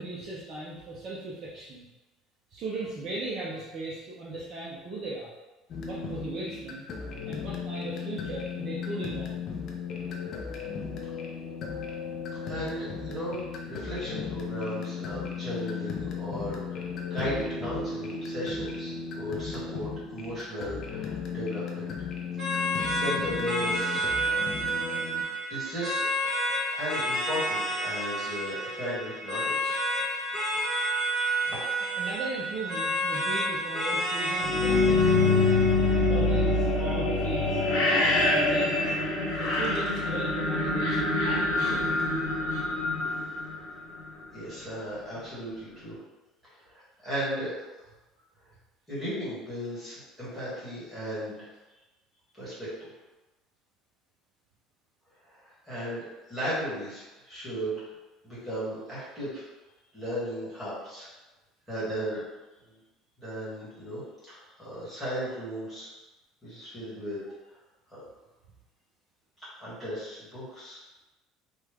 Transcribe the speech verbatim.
precious time for self-reflection. Students rarely have the space to understand who they are, what motivates them, and what kind of future they truly want. And you know, reflection programs, um, journaling, or guided counseling sessions would support emotional development, self-awareness is just as important as uh, academic knowledge. Another improvement would be to promote freedom of expression, hobbies, hobbies, so students build motivation. Yes, uh, absolutely true. And reading builds empathy and perspective, and libraries should become active learning hubs rather than you know uh, silent rooms which is filled with uh, untouched books.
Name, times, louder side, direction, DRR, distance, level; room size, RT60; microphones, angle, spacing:
voice 1, 0.0-1.9 2.5-5.3 5.9-6.9 7.3-9.4 12.6-12.7 32.0-35.5 36.1-38.9 39.4-42.3, right 2 dB, 35° right, -5 dB, 0.5 m, -38 dB
sound 1, 5.7-25.2, left 5 dB, 35° left, 0.4 m, -36 dB
voice 2, 12.4-21.9 22.4-22.5 22.8-24.1 25.5-26.0 26.8-29.7 31.4-31.6 44.3-46.0 46.4-47.5 48.9-51.5 52.3-52.9 55.2-57.9 58.2-59.4 59.9-61.1 61.7-62.2 62.7-62.8 63.2-64.0 64.3-65.9 66.4-67.2 67.9-68.0 69.6-70.8, equal, 5° left, -11 dB, 1.4 m, -36 dB
sound 2, 22.4-37.3, right 1 dB, 15° right, 1.3 m, -30 dB
sound 3, 34.3-44.2, left 2 dB, 85° left, 0.8 m, -25 dB
3.1 x 2.3 x 3.4 m, 1.1 s
cardioid pair, 170°, 0 cm